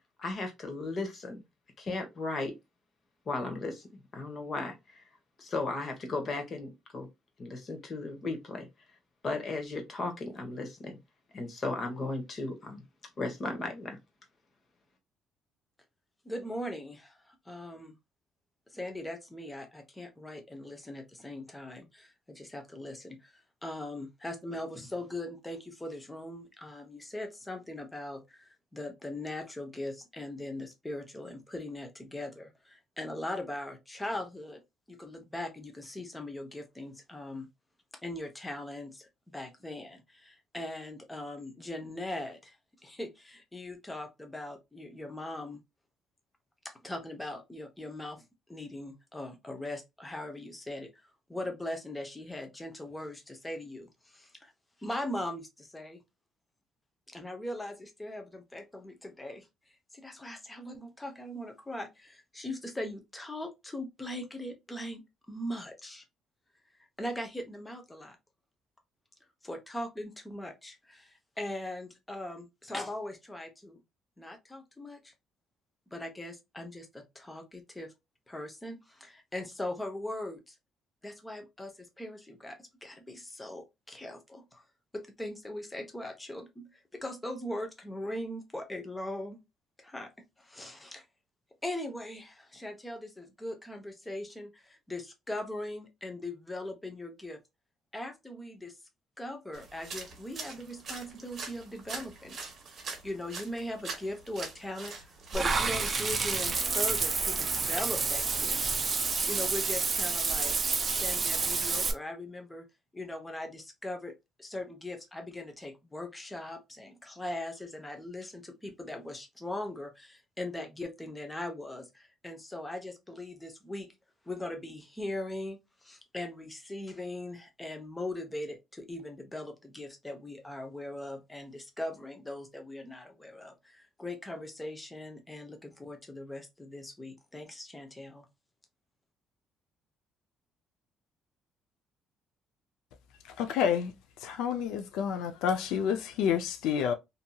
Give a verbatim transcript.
I have to listen. I can't write while I'm listening. I don't know why. So I have to go back and go and listen to the replay. But as you're talking, I'm listening. And so I'm going to um, rest my mic now. Good morning. Um, Sandy, that's me. I, I can't write and listen at the same time. I just have to listen. Um, Pastor Mel was so good, and thank you for this room. Um, you said something about the, the natural gifts and then the spiritual and putting that together. And a lot of our childhood, you can look back and you can see some of your giftings um, and your talents back then. And um, Jeanette, you talked about your, your mom talking about your, your mouth needing uh, a rest, however you said it. What a blessing that she had gentle words to say to you. My mom used to say, and I realize it still has an effect on me today. See, that's why I said I wasn't going to talk. I don't want to cry. She used to say, you talk too blanketed blank much. And I got hit in the mouth a lot for talking too much. And um, so I've always tried to not talk too much, but I guess I'm just a talkative person. And so her words, that's why us as parents, you guys, we got to be so careful with the things that we say to our children, because those words can ring for a long time. Anyway, Chantel, this is good conversation, discovering and developing your gift. After we discover our gift, we have the responsibility of developing. You know, you may have a gift or a talent, but if you don't dig in further to develop that gift, you know, we're just kind of like standing there mediocre. I remember, you know, when I discovered certain gifts, I began to take workshops and classes, and I listened to people that were stronger in that gifting than I was. And so I just believe this week we're going to be hearing and receiving and motivated to even develop the gifts that we are aware of and discovering those that we are not aware of. Great conversation, and looking forward to the rest of this week. Thanks, Chantel. Okay, Tony is gone. I thought she was here still.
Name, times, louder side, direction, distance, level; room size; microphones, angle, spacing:
voice 1, 0.2-1.4 1.8-2.5 3.3-3.8 4.1-5.0 5.4-7.1 7.4-8.7 9.2-11.0 11.3-12.8 13.2-14.0, left 3 dB, 40° left, 1.0 m, -35 dB
voice 2, 16.2-17.9 18.7-34.6 34.9-37.5 38.0-42.6 42.8-45.6 46.6-54.5 54.8-56.0 57.1-59.5 59.9-65.0 65.3-66.0 67.0-68.2 69.4-73.8 74.2-75.1 75.9-77.9 78.3-80.5 81.0-84.6 84.9-89.4 89.8-91.0 91.6-97.4 97.9-98.8 99.2-102.4 103.0-108.6 109.0-110.6 110.8-112.7 112.9-123.9 124.3-138.3, left 1 dB, 10° left, 0.7 m, -40 dB
sound 1, 99.5-106.4, right 4 dB, 50° right, 0.9 m, -43 dB
Water / Bathtub (filling or washing), 105.3-111.9, right 4 dB, 35° right, 0.5 m, -29 dB
voice 3, 143.4-143.9 144.2-146.9, left 8 dB, 90° left, 0.3 m, -29 dB
2.7 x 2.7 x 2.2 m
cardioid pair, 110°, 0 cm